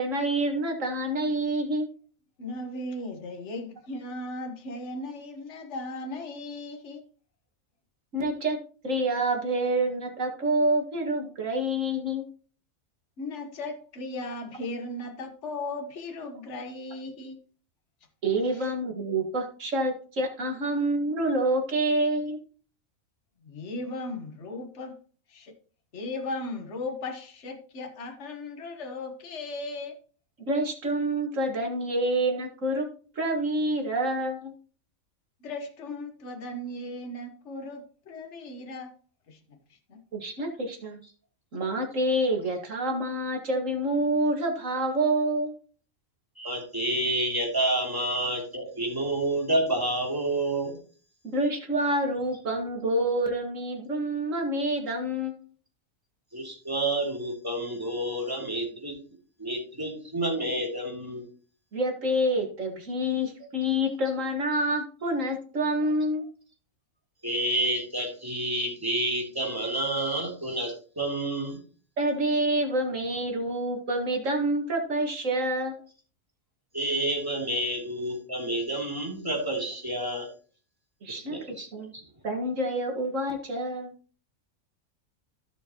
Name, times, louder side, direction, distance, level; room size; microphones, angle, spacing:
voice 1, 0.0-1.9 8.1-8.6 8.8-12.2 18.2-22.4 30.5-32.9 33.2-34.5 40.1-41.0 41.5-45.6 51.2-55.4 61.7-66.2 72.0-75.8 81.0-81.9 82.2-83.9, right 1 dB, 65° right, 2.2 m, -27 dB
voice 2, 2.4-7.0 13.2-17.4 18.5-18.7 23.4-25.0 25.3-25.5 25.9-30.0 35.4-38.9 39.3-39.4 39.7-40.0, left 2 dB, 60° left, 1.6 m, -37 dB
voice 3, 46.4-50.8 56.3-59.0 59.4-61.2 67.2-71.6 76.7-80.3 81.1-81.7 81.9-82.0, right 1 dB, 15° right, 2.9 m, -29 dB
14.5 x 6.4 x 3.0 m
omnidirectional pair, 1.4 m